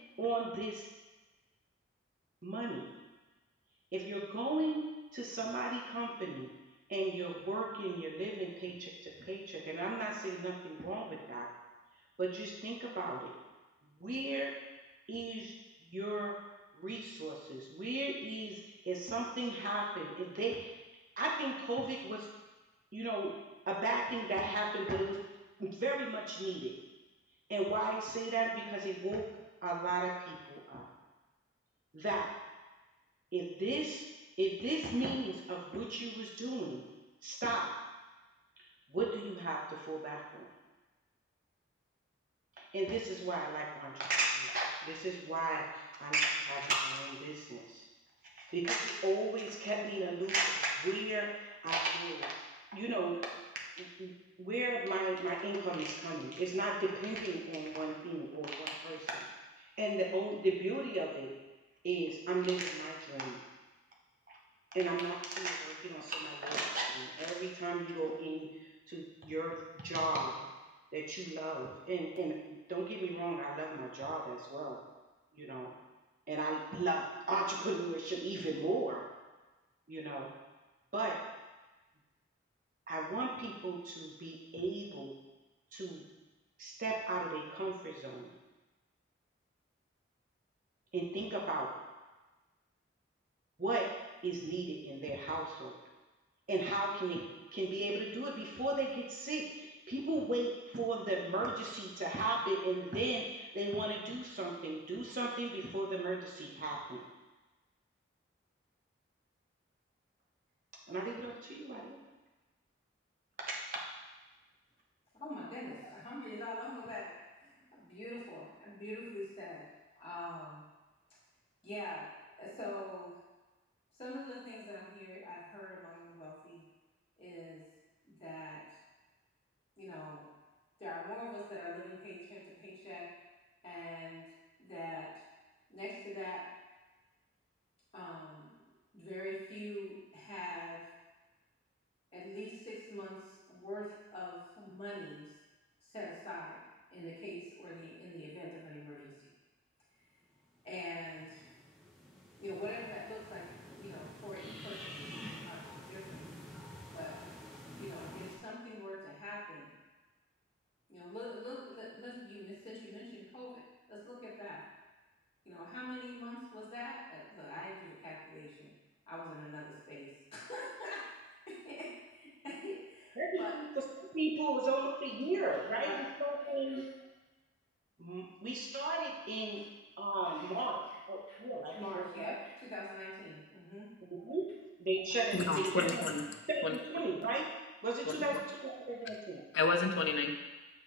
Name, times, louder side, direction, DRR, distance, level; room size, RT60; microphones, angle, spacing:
voice 1, 0.2-0.9 2.4-2.9 3.9-6.5 6.9-11.5 12.2-13.3 14.0-14.6 15.1-15.5 15.8-16.4 16.7-20.8 21.2-22.3 22.9-23.4 23.7-25.2 25.6-26.7 27.5-29.3 29.6-30.8 31.9-32.4 33.3-34.1 34.4-36.8 37.2-37.8 38.9-40.5 42.6-47.8 48.4-52.3 52.7-53.3 53.8-54.1 54.4-59.2 59.8-61.3 61.8-63.4 64.7-70.5 70.9-74.8 75.3-75.7 76.3-79.1 79.9-80.3 80.9-81.3 82.9-85.1 85.7-86.0 86.6-88.3 90.9-91.8 93.6-95.8 96.5-107.0 110.9-112.0 173.2-173.6 174.0-176.9 178.0-179.7 180.0-182.3 184.0-184.5 184.8-186.2 186.5-187.6 187.8-189.4, right 2 dB, 45° right, -1 dB, 1.0 m, -36 dB
voice 2, 115.1-119.7 120.0-120.6 121.6-123.1 124.0-126.7 127.2-127.6 128.0-128.6 129.8-130.3 130.8-133.1 133.6-134.2 134.6-135.2 135.7-136.5 137.9-138.5 138.9-140.9 142.1-145.3 145.9-146.6 146.9-149.1 150.6-151.4 152.4-153.5 153.8-156.2 156.9-157.2 157.8-159.7 160.9-163.6 163.9-164.6 165.4-168.7 169.1-173.5 175.8-176.0 176.7-176.8 180.2-180.5 181.3-181.4 181.7-183.9 188.2-188.3, left 1 dB, 30° left, -7 dB, 1.8 m, -45 dB
Czech Bohemia Deer Distant, 150.5-158.4, equal, ahead, 0.8 m, -50 dB
voice 3, 185.3-186.2 186.6-186.7 188.1-188.2 189.5-190.3, left 4 dB, 85° left, 6 dB, 0.6 m, -31 dB
7.6 x 4.7 x 3.2 m, 1.1 s
head